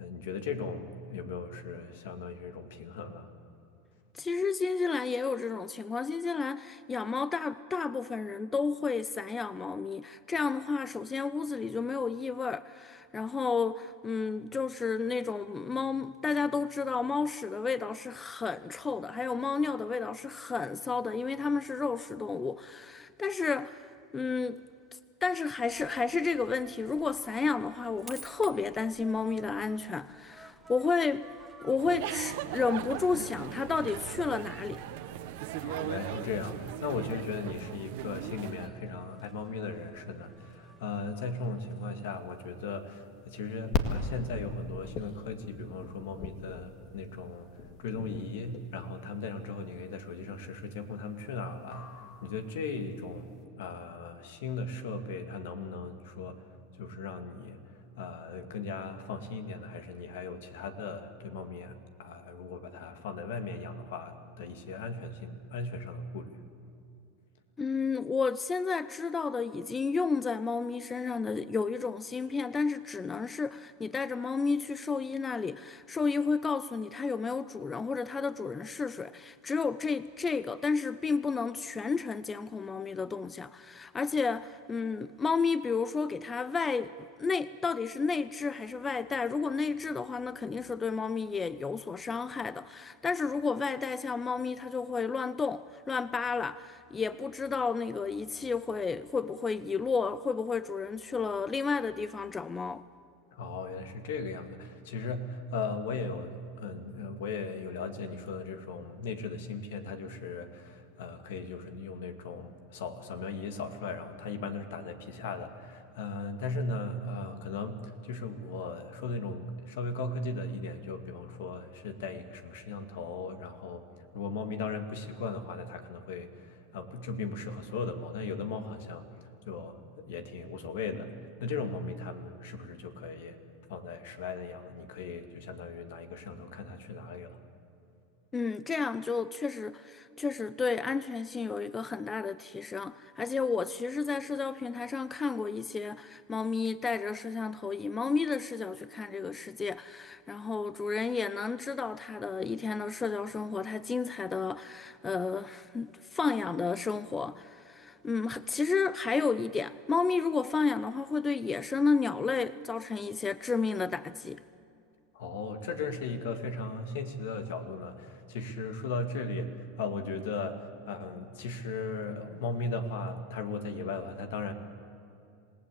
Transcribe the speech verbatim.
你觉得这种有没有是相当于是一种平衡了？其实新西兰也有这种情况，新西兰养猫大大部分人都会散养猫咪，这样的话，首先屋子里就没有异味儿，然后嗯，就是那种猫，大家都知道猫屎的味道是很臭的，还有猫尿的味道是很骚的，因为它们是肉食动物，但是嗯。但是还是还是这个问题，如果散养的话，我会特别担心猫咪的安全，我会我会忍不住想它到底去了哪里。原来是这样，那我就觉得你是一个心里面非常爱猫咪的人似的。呃，在这种情况下，我觉得其实呃现在有很多新的科技，比方说猫咪的那种追踪仪，然后它们戴上之后，你可以在手机上实时监控它们去哪儿了。你觉得这种呃新的设备，它能不能说就是让你呃更加放心一点的，还是你还有其他的对猫咪啊、呃，如果把它放在外面养的话的一些安全性、安全上的顾虑？嗯，我现在知道的已经用在猫咪身上的有一种芯片，但是只能是你带着猫咪去兽医那里，兽医会告诉你它有没有主人或者它的主人是谁，只有这这个，但是并不能全程监控猫咪的动向。而且，嗯，猫咪比如说给它外内到底是内置还是外带，如果内置的话，那肯定是对猫咪也有所伤害的。但是如果外带，像猫咪它就会乱动、乱扒拉，也不知道那个仪器会会不会遗落，会不会主人去了另外的地方找猫。哦，原来是这个样子。其实，呃，我也有，嗯，我也有了解你说的这种内置的芯片，它就是。呃，可以就是用那种扫扫描仪扫出来，然后它一般都是打在皮下的，呃，但是呢，呃，可能就是我说的那种稍微高科技的一点，就比方说是带一个什么摄像头，然后如果猫咪当然不习惯的话呢，它可能会，呃，不，这并不适合所有的猫，但有的猫好像就也挺无所谓的。那这种猫咪它们是不是就可以放在室外的养？你可以就相当于拿一个摄像头看它去哪里了。嗯，这样就确实确实对安全性有一个很大的提升。而且我其实，在社交平台上看过一些猫咪带着摄像头，以猫咪的视角去看这个世界，然后主人也能知道它的一天的社交生活，它精彩的呃放养的生活。嗯，其实还有一点，猫咪如果放养的话，会对野生的鸟类造成一些致命的打击。哦，这真是一个非常新奇的角度呢。其实说到这里啊、呃我觉得，嗯，其实猫咪的话，它如果在野外的话，它当然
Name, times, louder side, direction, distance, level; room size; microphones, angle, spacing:
voice 1, 0.0-3.3 35.6-56.5 56.7-57.6 58.0-66.4 103.3-123.9 124.1-129.1 129.5-133.4 133.7-137.4 165.1-174.5, left 4 dB, 75° left, 2.1 m, -37 dB
voice 2, 4.1-23.9 24.1-24.6 25.2-31.3 31.6-34.8 67.6-102.8 138.3-164.4, left 5 dB, 20° left, 0.5 m, -32 dB
Coin (dropping), 25.6-42.2, right 3 dB, 10° right, 1.7 m, -54 dB
sound 1, 31.8-38.7, right 12 dB, 70° right, 1.3 m, -38 dB
sound 2, 42.2-53.3, left 5 dB, 50° left, 2.1 m, -39 dB
27.5 x 17.5 x 8.5 m
supercardioid pair, 115°, 0 cm